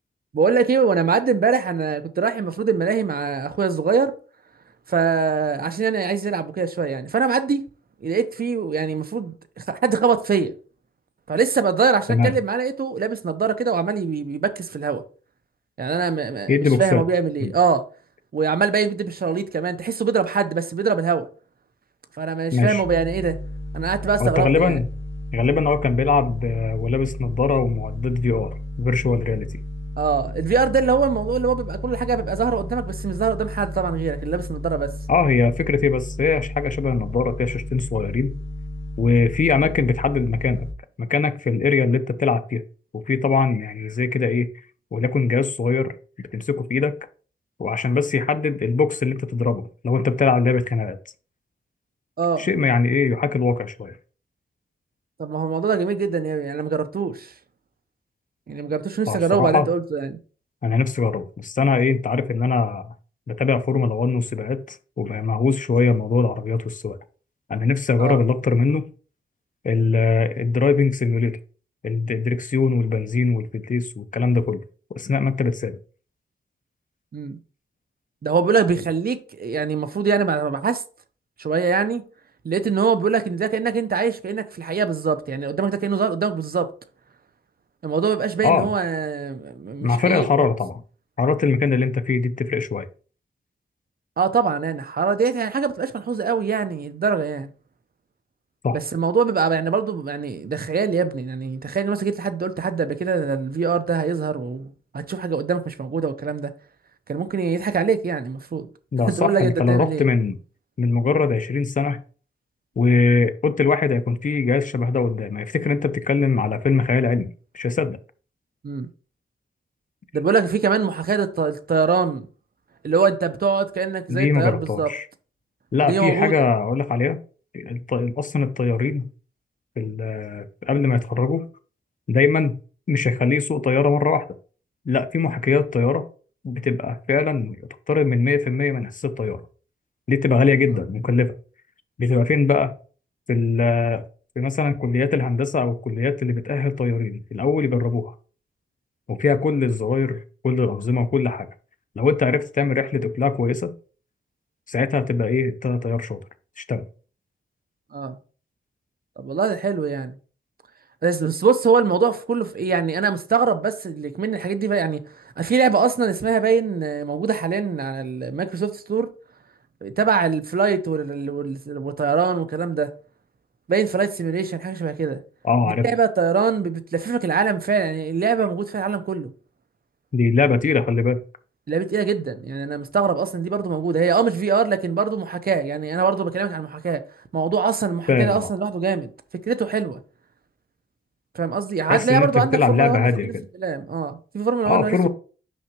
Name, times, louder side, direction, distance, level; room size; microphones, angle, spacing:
voice 1, 0.3-4.1 4.9-7.6 8.0-10.5 11.3-15.0 15.8-17.8 18.3-21.3 22.2-23.4 23.7-24.8 30.0-34.9 52.2-52.5 55.2-57.3 58.5-60.2 68.0-68.2 77.1-77.4 78.2-80.8 81.4-82.0 82.4-86.7 87.8-90.5 94.2-97.5 98.7-106.5 107.1-108.7 109.1-110.0 118.6-118.9 120.1-122.3 122.8-124.9 125.8-126.5 157.9-158.2 159.2-160.2 161.0-165.0 165.4-169.1 169.8-172.9 173.7-175.2 175.6-179.3 181.7-187.0 187.3-189.1 189.5-190.0 191.3-195.0, right 5 dB, 50° right, 0.7 m, -23 dB
voice 2, 16.5-17.0 17.4-17.5 22.5-22.8 24.2-24.9 25.3-28.5 28.8-29.5 35.1-38.4 39.0-40.7 41.0-42.6 42.9-44.5 44.9-46.9 47.6-51.0 52.4-54.0 59.1-59.7 60.6-62.9 63.3-67.0 67.5-68.8 69.6-71.4 71.8-74.6 75.0-75.8 88.4-88.7 89.8-90.8 91.2-92.9 98.6-98.8 108.9-110.4 110.8-112.0 112.8-118.0 124.1-125.1 125.7-127.2 127.5-129.1 129.8-131.4 132.1-132.5 132.9-134.3 134.9-136.0 136.4-137.6 137.9-139.4 140.1-141.3 142.0-142.7 143.3-144.0 144.4-148.1 149.1-151.5 152.0-153.7 154.7-156.2 156.6-156.8 175.4-175.9 180.1-181.2 188.1-188.5 191.9-193.4 194.7-195.1, left 4 dB, 45° left, 0.6 m, -21 dB
sound 1, 22.8-40.7, left 1 dB, 5° left, 1.9 m, -33 dB
6.3 x 5.4 x 3.0 m
wide cardioid pair, 80°, 19 cm